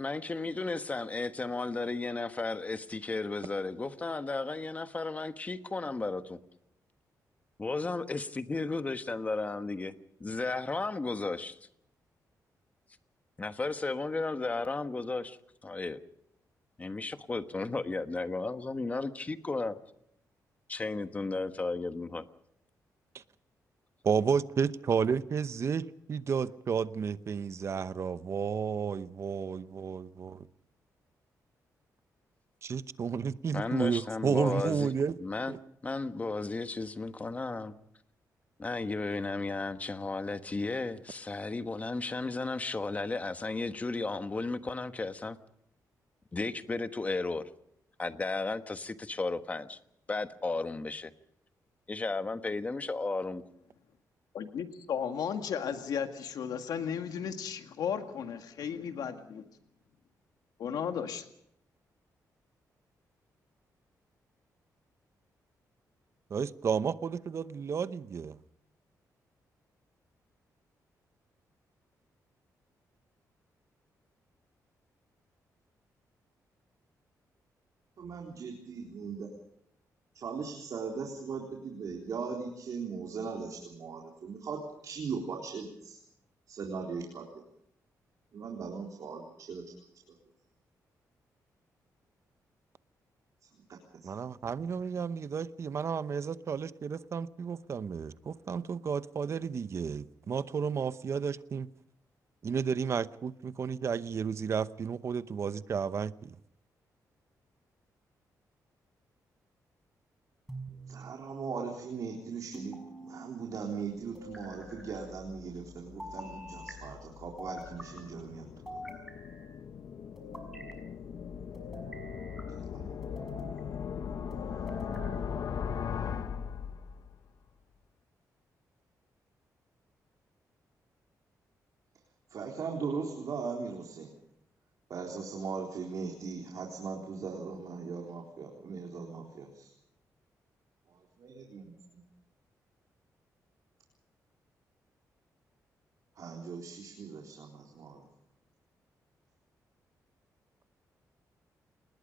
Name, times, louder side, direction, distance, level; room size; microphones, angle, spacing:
voice 1, 0.0-6.4 7.6-9.9 10.2-11.6 13.4-15.4 15.6-16.0 16.8-19.8 20.7-22.2 33.5-34.9 35.2-35.5 35.8-37.7 38.6-45.4 46.3-47.4 48.0-49.8 50.1-51.1 51.9-53.4, left 3 dB, 20° left, 1.3 m, -34 dB
voice 2, 24.0-30.5 32.6-35.2 35.5-35.6 66.3-68.4 94.0-101.7 102.4-106.4, right 6 dB, 45° right, 0.9 m, -32 dB
voice 3, 54.3-59.4 60.6-61.3, left 7 dB, 75° left, 1.9 m, -35 dB
voice 4, 78.0-79.3 80.1-86.0 86.5-87.3 88.3-89.6 93.5-93.6 94.0-94.1 110.9-118.8 122.6-123.0 132.3-134.1 134.9-139.7 140.9-141.7 146.2-148.1, right 5 dB, 60° right, 3.9 m, -39 dB
sound 1, 110.5-111.2 112.5-113.3 114.1-114.9 116.0-116.8 117.4-118.0 118.7-119.5 120.2-120.8 121.5-122.5 123.0-123.6 124.3-125.1, right 1 dB, 5° right, 5.9 m, -45 dB
sound 2, 114.3-127.3, left 7 dB, 60° left, 1.0 m, -40 dB
28.5 x 20.0 x 5.2 m
cardioid pair, 125°, 7 cm